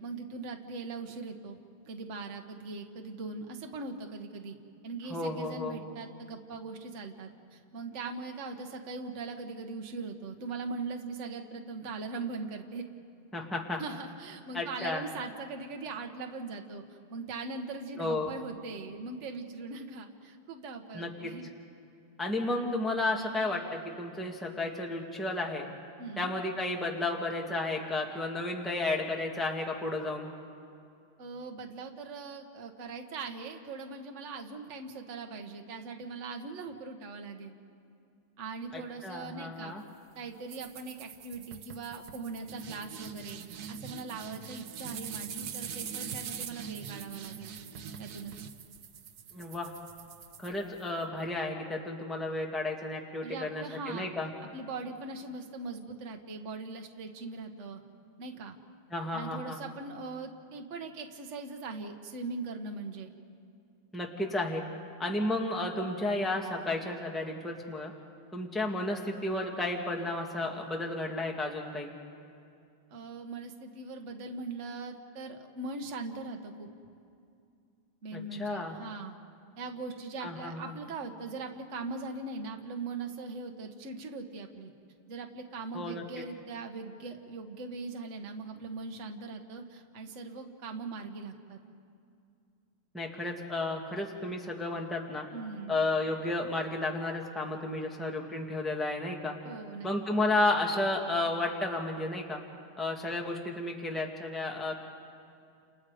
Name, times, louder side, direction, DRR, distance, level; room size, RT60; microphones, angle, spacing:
voice 1, 0.0-1.6 1.8-4.6 4.8-12.8 13.8-21.5 26.0-26.3 31.2-37.5 38.4-39.8 40.1-47.5 48.0-48.5 53.2-54.1 54.5-57.8 58.2-58.6 59.1-63.1 72.9-76.7 78.0-79.2 79.6-84.7 85.1-91.6 95.3-95.8 99.4-99.9, right 3 dB, 40° right, 4 dB, 1.4 m, -40 dB
voice 2, 5.1-5.8 13.3-13.8 14.5-15.0 18.0-18.4 20.9-21.3 22.2-25.7 26.2-30.3 38.7-39.8 49.3-49.7 50.4-54.3 58.9-59.6 63.9-64.6 65.0-67.9 68.3-71.9 78.1-78.8 80.2-80.7 85.7-86.2 92.9-95.3 95.7-99.3 99.8-102.4 102.8-104.8, left 2 dB, ahead, 0 dB, 1.7 m, -32 dB
sound 1, 40.5-51.0, right 7 dB, 60° right, 1.2 m, -43 dB
29.0 x 29.0 x 5.0 m, 2.4 s
omnidirectional pair, 2.3 m